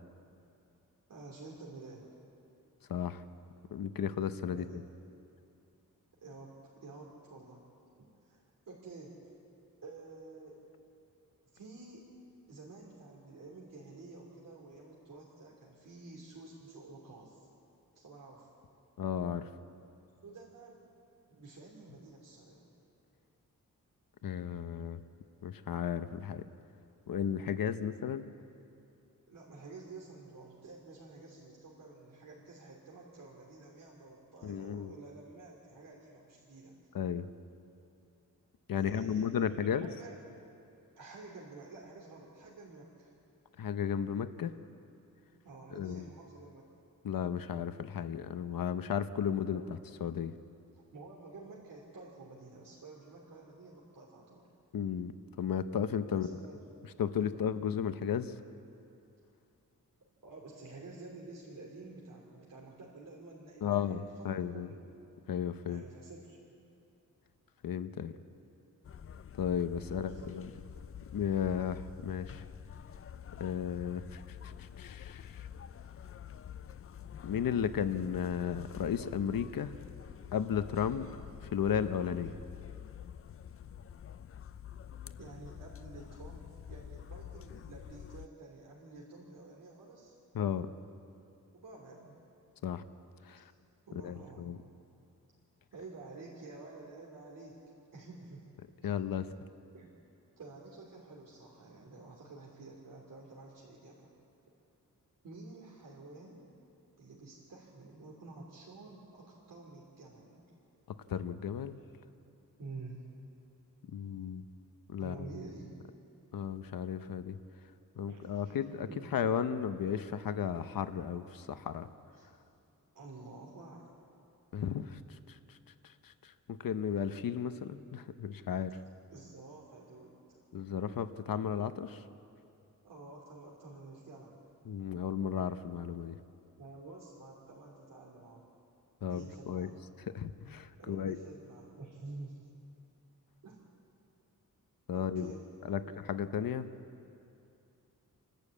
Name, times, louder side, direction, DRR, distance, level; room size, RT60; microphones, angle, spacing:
voice 1, 1.1-2.1 4.5-4.8 6.2-7.7 8.0-9.2 9.8-10.6 11.5-12.1 12.5-17.5 17.9-18.5 20.2-20.8 21.3-22.7 29.3-36.7 38.7-40.2 41.0-43.1 45.4-46.6 49.2-49.7 50.7-54.5 56.1-56.6 60.2-64.3 64.5-64.8 65.7-66.4 69.9-70.4 85.2-90.1 91.5-92.2 93.9-94.6 95.7-97.6 97.9-98.5 99.7-99.9 100.4-104.1 105.2-106.4 107.0-110.4 112.6-113.0 115.0-115.7 118.1-118.5 118.8-119.1 122.1-122.3 122.9-123.9 129.1-130.2 132.8-134.3 136.6-138.5 139.1-139.8 140.8-142.4 143.4-143.6 144.9-145.5 145.8-146.0, right 3 dB, 70° right, -4 dB, 3.2 m, -50 dB
voice 2, 2.9-3.2 3.7-4.6 19.0-19.5 24.2-25.0 25.4-26.4 27.1-28.3 34.4-34.9 36.9-37.3 38.7-39.9 43.6-44.5 45.7-46.0 47.0-49.6 50.0-50.3 54.7-55.1 55.4-56.3 57.0-58.3 63.6-64.7 65.3-65.8 67.6-68.1 69.4-70.5 71.1-72.4 73.4-74.2 74.6-75.5 77.2-79.7 80.3-81.1 81.5-82.3 90.3-90.7 92.6-92.8 93.3-93.4 94.0-94.6 98.8-99.3 111.1-111.8 113.9-114.4 114.9-115.3 116.3-117.4 118.0-121.9 124.5-125.0 125.3-125.4 126.0-128.8 130.5-132.0 134.7-136.2 139.0-139.7 140.1-141.2 144.9-145.3 145.7-145.8 146.1-146.7, left 8 dB, 80° left, 11 dB, 0.8 m, -34 dB
sound 1, 68.8-88.3, left 9 dB, 45° left, 0.4 m, -48 dB
29.5 x 12.0 x 8.5 m, 2.7 s
wide cardioid pair, 150°, 34 cm